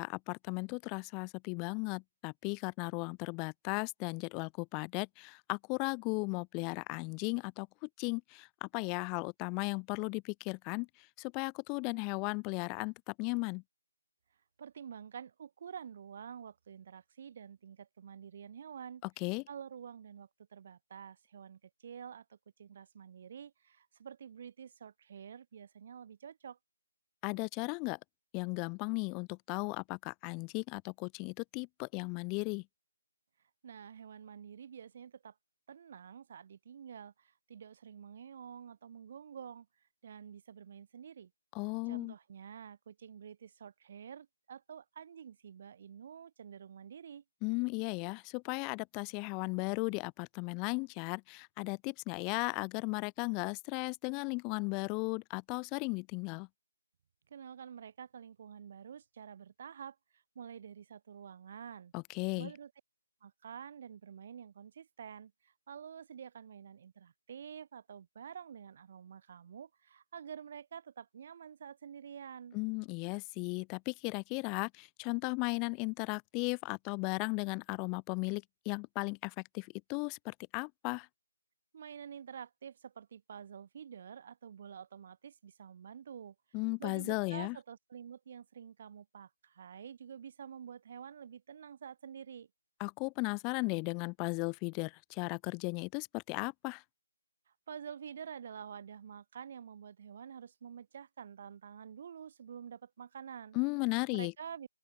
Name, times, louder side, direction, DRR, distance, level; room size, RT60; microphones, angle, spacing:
voice 1, 0.0-7.7 8.0-10.9 11.2-13.6 19.2-19.4 27.2-28.0 28.3-32.6 41.5-42.1 47.4-56.5 61.9-62.5 72.5-81.1 86.5-87.6 92.8-96.8 103.5-104.3, left 32 dB, 15° left, 1.0 m, -36 dB
voice 2, 14.6-19.0 19.5-26.6 33.6-35.3 35.7-39.7 40.0-41.3 41.9-47.2 57.3-61.9 62.3-62.7 63.2-72.6 81.7-86.3 86.8-92.5 97.7-103.6 104.1-104.7, right 8 dB, 40° right, 7.5 m, -48 dB
open air
figure-of-eight pair, 160°, 0 cm